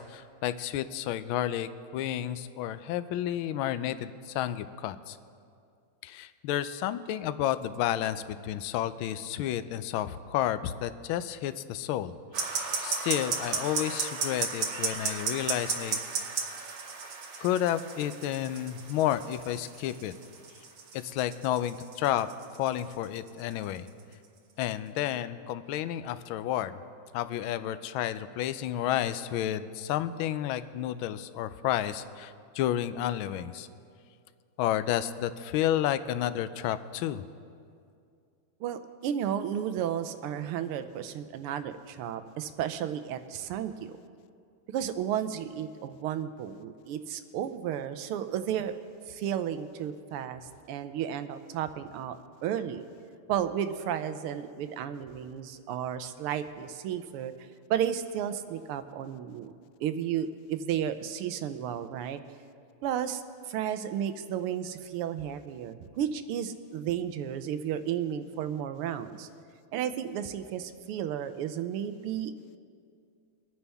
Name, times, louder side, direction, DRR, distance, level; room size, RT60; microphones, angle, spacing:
voice 1, 0.0-5.2 6.0-12.1 12.6-16.0 17.4-20.1 20.9-22.3 22.6-23.9 24.6-26.8 27.1-33.7 34.6-37.2, left 12 dB, 75° left, 12 dB, 1.4 m, -31 dB
sound 1, 12.3-24.4, right 5 dB, 70° right, 2.0 m, -35 dB
voice 2, 38.6-44.0 44.7-48.7 49.1-52.9 53.3-57.3 57.7-62.2 62.8-69.3 69.7-72.6, right 9 dB, 85° right, 10 dB, 1.6 m, -33 dB
24.5 x 9.6 x 3.5 m, 2.4 s
omnidirectional pair, 2.4 m